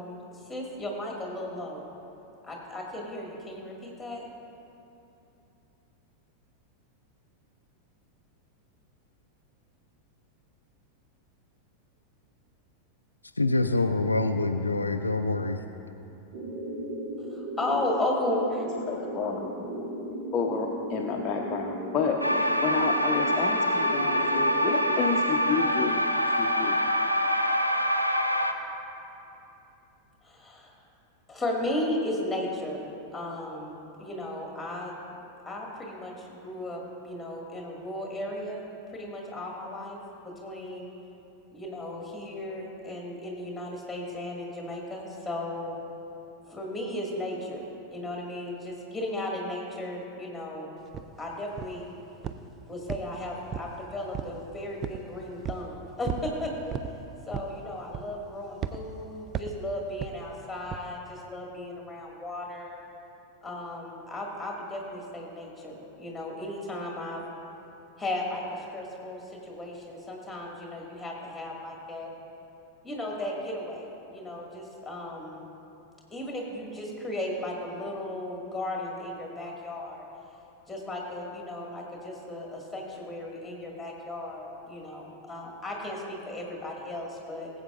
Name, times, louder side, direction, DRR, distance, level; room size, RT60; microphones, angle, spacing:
voice 1, 0.0-1.9 2.4-4.3 17.3-18.7 30.2-30.7 31.3-32.9 33.1-33.7 34.0-34.9 35.5-38.6 38.9-40.9 41.5-45.8 46.5-47.6 47.9-50.7 51.2-51.9 52.7-56.7 57.3-62.8 63.4-67.2 68.0-72.1 72.8-75.4 76.1-80.0 80.7-87.5, left 1 dB, 5° left, -2 dB, 2.0 m, -35 dB
voice 2, 13.4-15.6, left 2 dB, 80° left, 7 dB, 0.4 m, -25 dB
sound 1, 16.3-25.0, equal, 50° right, 1.6 m, -36 dB
voice 3, 18.9-19.5 20.3-22.2 22.4-26.8, left 5 dB, 30° left, 0 dB, 0.7 m, -30 dB
sound 2, 22.2-28.5, equal, 90° right, 0.5 m, -25 dB
sound 3, 50.9-51.1 51.6-51.9 52.2-52.5 52.9-53.8 54.1-54.4 54.8-55.1 55.4-55.7 56.1-56.3 56.7-56.9 57.3-57.6 57.9-58.2 58.6-58.8 59.3-59.6 60.0-60.2 60.7-60.9, right 9 dB, 30° right, 0.4 m, -34 dB
18.5 x 8.0 x 2.5 m, 2.8 s
figure-of-eight pair, 90°, 0 cm